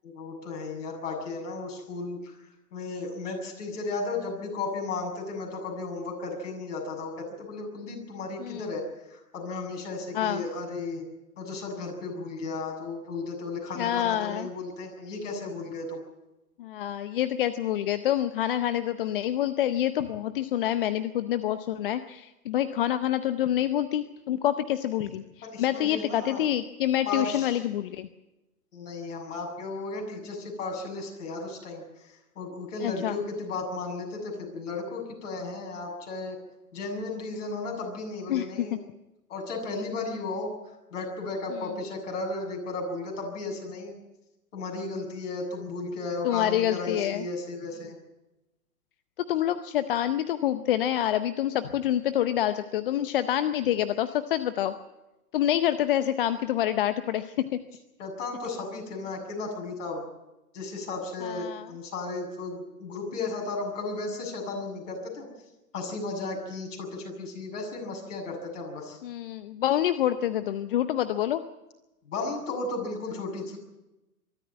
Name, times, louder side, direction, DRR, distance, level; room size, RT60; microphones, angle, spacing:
voice 1, 0.0-2.4 2.7-11.1 11.4-16.0 25.4-26.5 27.1-27.6 28.7-36.4 36.7-38.8 39.3-44.0 44.5-48.0 58.0-60.1 60.5-65.3 65.7-69.0 72.1-73.6, left 3 dB, 50° left, 2 dB, 7.4 m, -34 dB
voice 2, 13.8-14.5 16.6-25.2 25.6-28.1 32.8-33.2 38.3-38.7 46.2-47.2 49.2-54.7 55.3-57.5 61.2-61.7 69.0-71.5, left 12 dB, 35° left, 12 dB, 0.7 m, -27 dB
23.5 x 13.5 x 9.6 m, 1.0 s
figure-of-eight pair, 120°, 46 cm